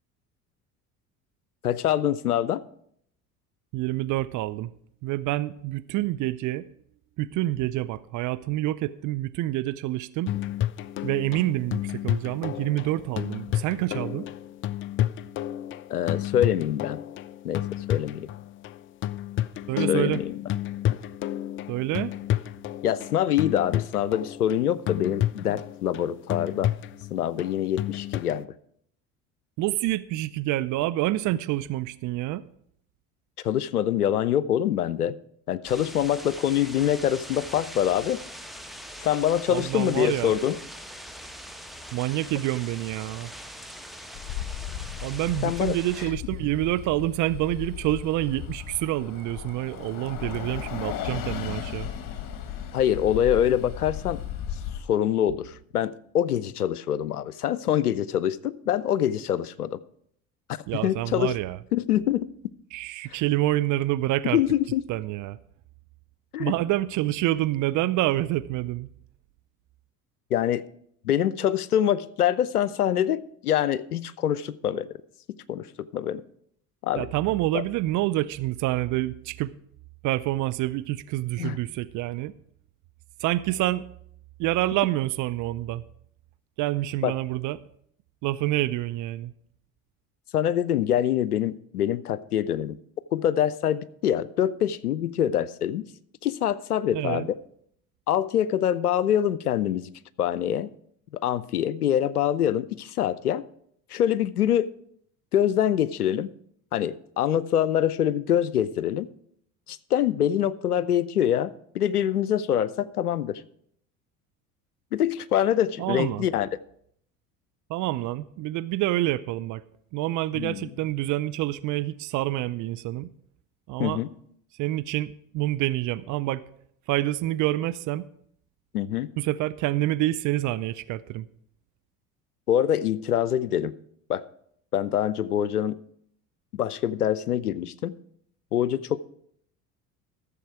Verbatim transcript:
Kaç aldın sınavda? yirmi dört aldım. Ve ben bütün gece, bütün gece bak hayatımı yok ettim. Bütün gece çalıştım. Ve emindim yüksek alacağıma yirmi dört aldım. Sen kaç aldın? Ee, söylemeyeyim ben. Neyse söylemeyeyim. Söyle söyle. Söylemeyeyim ben. Söyle. Ya sınav iyiydi abi. Sınavda bir sorun yok da benim dert laboratuvarda sınavda yine yetmiş iki geldi. Nasıl yetmiş iki geldi abi? Hani sen çalışmamıştın ya? Çalışmadım. Yalan yok oğlum bende. Yani çalışmamakla konuyu bilmek arasında fark var abi. Sen bana çalıştın mı Allah diye var ya. sordun. Manyak ediyorsun beni ya. Abi ben Sen bütün bana gece çalıştım yirmi dört aldım. Sen bana gelip çalışmadan yetmiş küsür aldım diyorsun. Ben Allah'ım delireceğim şimdi, atacağım kendimi aşağı. hayır, olaya öyle bakarsan sorunlu olur. Ben o gece çalışmadım abi. Sen son gece çalıştın. Ben o gece çalışmadım. Ya sen var Çalış. ya. Şu kelime oyunlarını bırak artık cidden ya. Madem çalışıyordun neden davet etmedin? Yani benim çalıştığım vakitlerde sen sahnede, yani hiç konuşturma beni. Hiç konuşturma beni. Abi Ya tamam bak, olabilir, ne olacak şimdi sahnede çıkıp performans yapıp iki üç kız düşürdüysek yani. Sanki sen yararlanmıyorsun sonra ondan. Gelmişim bak bana burada lafını ediyorsun yani. sana dedim gel yine benim benim taktiğe dönelim. Okulda dersler bitti ya. dört beş gibi bitiyor derslerimiz. iki saat sabret Evet. abi. altıya kadar bağlayalım kendimizi kütüphaneye, amfiye, bir yere bağlayalım. iki saat ya. Şöyle bir günü gözden geçirelim. Hani anlatılanlara şöyle bir göz gezdirelim. Cidden belli noktalarda yetiyor ya. Bir de birbirimize sorarsak tamamdır. Bir de kütüphane de ç- Tamam renkli mı? yani. Tamam lan. Bir de bir de öyle yapalım bak. Normalde Hmm. gerçekten düzenli çalışmaya hiç sarmayan bir insanım. Hı hı. Ama senin için bunu deneyeceğim. Ama bak, faydasını görmezsem Hı hı. bu sefer kendimi değil seni sahneye çıkartırım. Bu arada itiraza gidelim. Bak, ben daha önce bu hocanın başka bir dersine girmiştim. Bu hoca çok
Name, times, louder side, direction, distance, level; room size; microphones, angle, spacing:
voice 1, 1.6-2.6 15.9-17.0 17.4-18.3 19.9-20.4 20.9-21.0 22.8-26.7 27.1-28.5 33.4-35.2 35.5-38.2 39.0-40.6 45.4-45.8 52.7-54.2 54.9-59.8 60.5-61.3 61.7-62.3 64.3-64.8 66.3-66.5 70.3-70.6 71.0-74.9 75.5-75.7 75.9-76.2 76.8-77.1 77.5-77.6 81.4-81.6 87.0-87.1 90.3-92.8 93.1-95.8 96.2-97.3 98.1-99.9 100.2-100.7 101.1-103.4 103.9-104.7 105.3-106.3 106.7-109.1 109.7-113.4 114.9-116.5 120.3-120.7 123.8-124.1 128.7-129.1 132.5-133.8 134.1-134.2 134.7-135.8 136.6-137.9 138.5-139.0, left 10 dB, 90° left, 0.5 m, -25 dB
voice 2, 3.7-4.7 5.0-6.7 7.2-10.3 11.0-14.3 19.7-20.2 21.7-22.1 29.6-32.4 39.5-40.4 41.9-43.3 45.0-51.9 60.7-61.6 62.7-64.4 64.9-65.4 66.4-68.9 76.9-79.5 80.0-82.3 83.2-83.9 84.4-85.8 86.6-87.6 88.2-89.3 96.9-97.3 115.8-116.3 117.7-119.6 119.9-123.1 123.7-124.0 124.5-126.4 126.9-128.1 129.2-131.3, right 16 dB, 45° right, 0.5 m, -27 dB
sound 1, 10.3-28.4, left 12 dB, 30° left, 0.4 m, -30 dB
sound 2, 35.6-46.1, equal, ahead, 1.1 m, -42 dB
Bus, 44.1-54.8, left 10 dB, 45° left, 1.5 m, -36 dB
14.5 x 7.1 x 4.7 m
hypercardioid pair, 65°, 44 cm